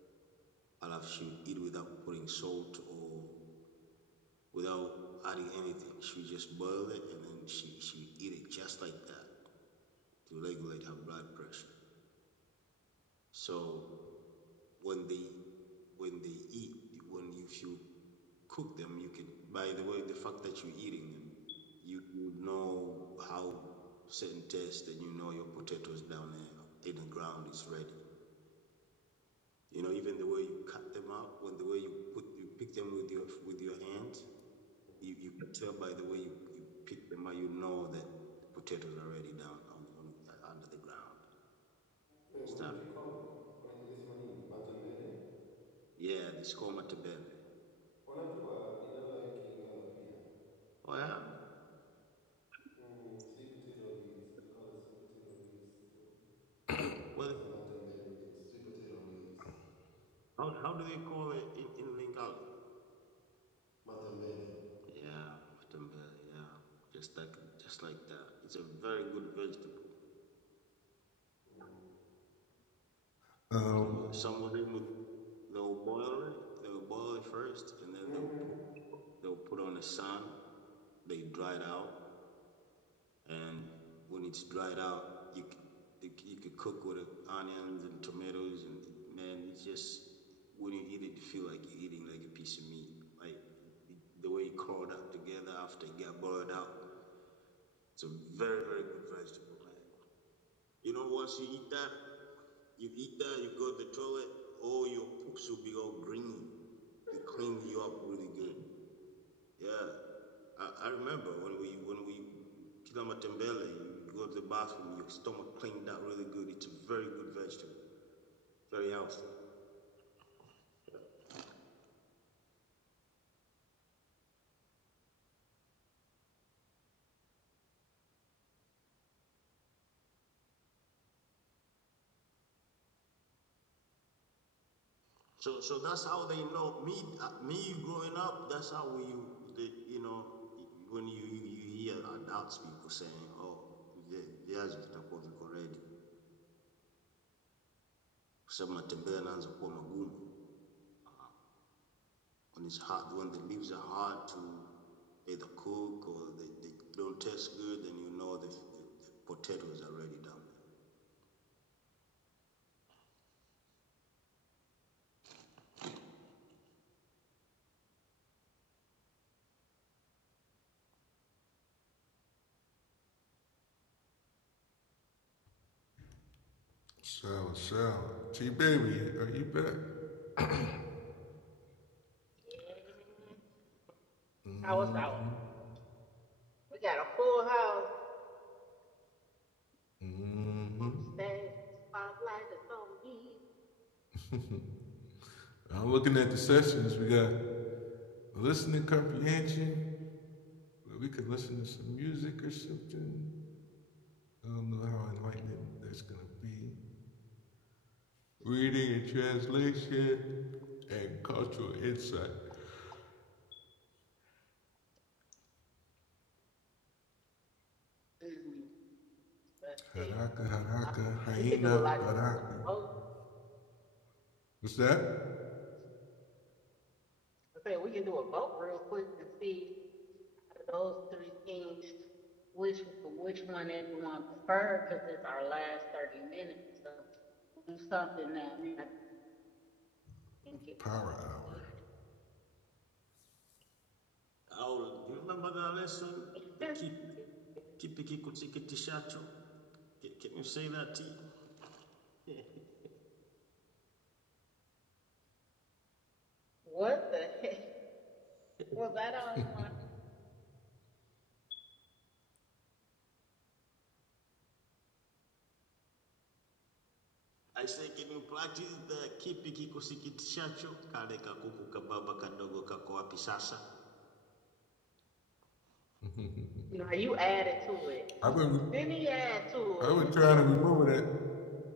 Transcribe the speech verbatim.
alafu she would eat without putting salt or without adding anything. She would just boil it and then she, she would eat it just like that to regulate her blood pressure. So when they when they eat, when you, if you cook them, you can, by the way, the fact that you're eating them, you would know how certain taste, and you know your potatoes down there in the ground is ready. You know, even the way you cut them out, when the way you put you pick them with your with your hands, you, you can tell by the way you, you pick them out, you know that the potatoes are already down on, on under the ground. Stuff. Yeah, the scoma tebele. Oh yeah. Well, how, how do they call it in, in Lingala? Matambele. Yeah, matambele, yeah. Just like just like that. It's a very good vegetable. Um, some of them would, they'll boil it, they'll boil it first, and then they'll put, they'll put on the sun, they dry it out, and when it's dried out, you you could cook with onions and tomatoes, and man, it's just, when you eat it, you feel like you're eating like a piece of meat. Like the way it crawled up together after it got boiled out. It's a very, very good vegetable, man. You know, once you eat that, you eat that, you go to the toilet, all your poops will be all green. It cleans you up really good. Yeah. I, I remember when we when we kila matembele, you go to the bathroom, your stomach cleaned out really good. It's a very good vegetable. Very healthy. So, so that's how they know me. uh, Me growing up, that's how we, the, you know, when you, you, you hear adults people saying, "Oh, viazi vitakuwa viko ready," kwa sababu matembele yanaanza kuwa magumu. When it's hard, when the leaves are hard to either cook or they, they don't taste good, then you know the, the, the potatoes are ready down there. So, so, T baby, are you back? I was out. We got a full house. Mm-hmm. Stage, spotlight is on me. I'm looking at the sessions. We got listening comprehension, where we could listen to some music or something. I don't know how enlightening that's gonna be. Reading and translation and cultural insight. Haraka, haraka, hyena, haraka. What's that? I said we can do a vote real quick to see out of those three things which which one everyone prefer, because it's our last thirty minutes. So do something that we can get power hour. Oh, do you remember that lesson? Keep Kipi kikusikitishacho. Can you say that, T? What the heck? Was that on one? I say, can you practice the kipi kikusikitishacho? Kale kakuku kababa kadogo kako wapi sasa? No, you added to it. I would, Didn't he add to it? I was trying to remember that.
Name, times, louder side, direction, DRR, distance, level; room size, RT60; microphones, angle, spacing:
voice 1, 0.8-3.4 4.5-9.3 10.3-11.7 13.3-13.9 14.8-15.4 16.0-17.8 18.5-21.3 21.8-23.7 24.1-27.9 29.7-34.2 35.0-38.1 38.5-41.2 42.6-42.7 46.0-47.4 50.8-51.3 57.2-57.4 60.4-62.4 64.9-66.6 66.9-69.7 71.6-71.7 73.8-74.8 75.5-78.6 79.2-80.3 81.1-81.9 83.3-83.7 84.1-85.0 85.3-85.7 86.0-90.0 90.5-92.9 93.2-96.9 98.0-99.9 100.8-101.9 102.8-104.3 104.5-106.5 107.4-108.5 109.6-110.0 110.6-117.8 118.7-119.3 120.4-120.6 120.9-121.5 135.4-140.3 140.6-143.7 143.9-145.8 148.5-150.2 151.1-151.3 152.5-154.7 155.3-160.5 165.2-165.5 165.7-166.0 244.5-246.3 246.6-246.9 247.8-249.3 250.0-251.9 252.3-252.4 267.5-273.6, right 5 dB, 80° right, 9 dB, 0.5 m, -43 dB
voice 2, 42.1-45.1 48.1-50.3 52.7-54.8 55.1-55.6 55.9-56.2 57.4-59.5 63.8-64.5 71.4-71.8 78.0-78.5 107.1-107.7, left 1 dB, 90° left, -6 dB, 1.3 m, -48 dB
voice 3, 73.5-73.9 176.0-176.1 177.0-179.8 180.4-180.8 184.4-185.4 190.0-191.0 194.1-194.6 195.2-197.3 198.3-199.8 200.8-203.3 204.4-206.7 208.4-210.2 210.9-212.3 212.6-213.0 219.9-222.6 224.6-225.0 240.8-241.7 261.5-261.6 276.0-276.8 278.2-278.6 279.8-281.0, left 4 dB, 75° left, 10 dB, 0.4 m, -33 dB
voice 4, 182.5-183.4 184.6-185.2 186.8-187.9 190.8-191.5 191.9-193.4 218.2-218.6 219.6-220.2 220.8-221.0 221.4-222.0 222.6-222.9 227.6-229.7 230.7-231.9 232.5-234.2 234.5-236.6 236.8-237.0 237.7-238.9 240.5-241.2 241.5-241.6 246.6-246.8 247.6-247.7 256.7-257.6 258.8-259.7 276.7-278.1 278.7-280.0, equal, ahead, 6 dB, 0.3 m, -38 dB
11.0 x 4.4 x 4.5 m, 2.4 s
head